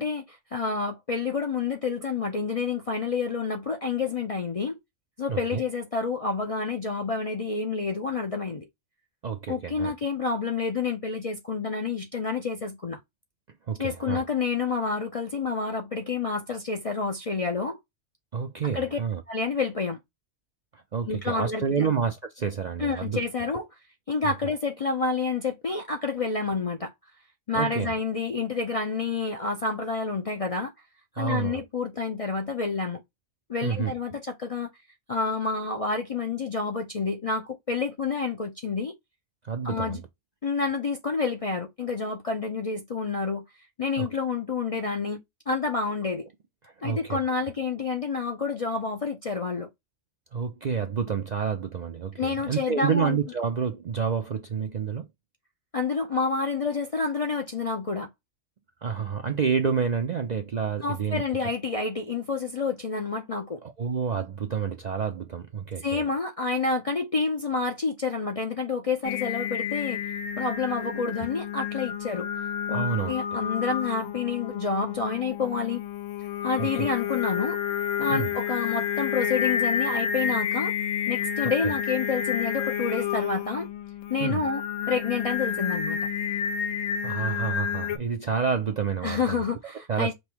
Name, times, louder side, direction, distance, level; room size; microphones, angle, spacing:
voice 1, 0.0-4.8 5.2-8.7 9.5-13.0 13.8-17.8 18.7-19.0 19.3-20.0 21.1-21.9 22.8-23.6 24.1-26.9 27.5-30.7 31.2-33.0 33.5-34.7 35.1-38.9 39.6-40.0 40.4-43.4 43.8-46.3 46.8-49.7 52.2-53.2 55.7-58.1 60.8-63.6 65.8-70.0 70.4-72.3 72.7-75.8 76.4-77.6 78.0-80.7 81.1-83.7 84.1-84.6 84.9-86.0 89.0-90.1, left 4 dB, 45° left, 0.5 m, -29 dB
voice 2, 5.3-5.6 9.2-9.9 13.7-14.2 18.3-19.2 20.7-23.2 24.2-24.3 27.5-27.9 31.2-31.6 33.6-33.9 39.4-40.0 44.0-44.1 46.6-47.2 50.3-55.1 58.8-61.2 63.6-66.1 70.8-71.3 72.7-73.4 76.6-76.9 78.1-78.3 81.6-81.7 84.2-84.5 87.0-89.4 89.9-90.1, right 6 dB, 55° right, 0.5 m, -29 dB
Singing, 69.0-88.0, left 8 dB, 90° left, 1.0 m, -30 dB
5.3 x 2.1 x 4.4 m
omnidirectional pair, 1.3 m